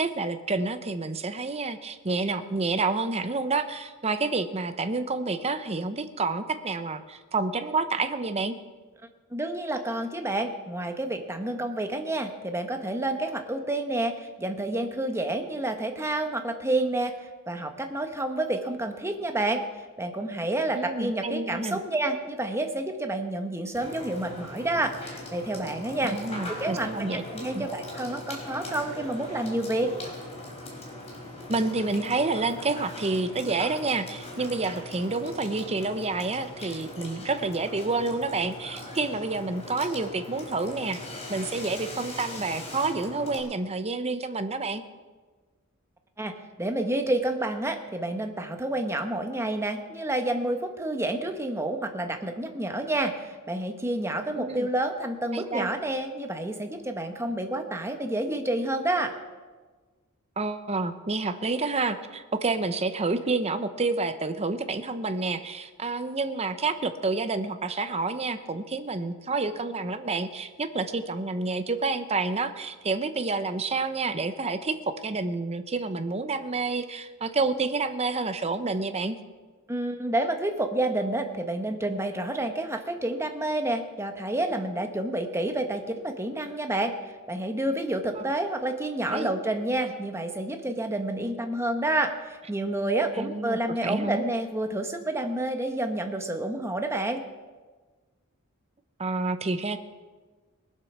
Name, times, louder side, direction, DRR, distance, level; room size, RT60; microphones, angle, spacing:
voice 1, 0.0-8.6 20.7-21.8 26.0-27.2 27.5-27.7 31.5-41.0 41.3-44.8 54.4-54.7 55.3-55.7 60.4-79.2 88.2-88.3 89.1-89.4 93.2-94.3 99.0-99.8, right 3 dB, 30° right, 10 dB, 0.8 m, -29 dB
voice 2, 9.3-17.2 17.5-26.2 26.5-29.9 46.2-59.1 79.7-86.9 87.3-97.2, right 1 dB, 10° right, 5 dB, 1.1 m, -29 dB
Water / Water tap faucet / Sink (filling or washing), 23.7-43.4, left 1 dB, 30° left, 3.4 m, -40 dB
20.5 x 7.6 x 6.1 m, 1.4 s
head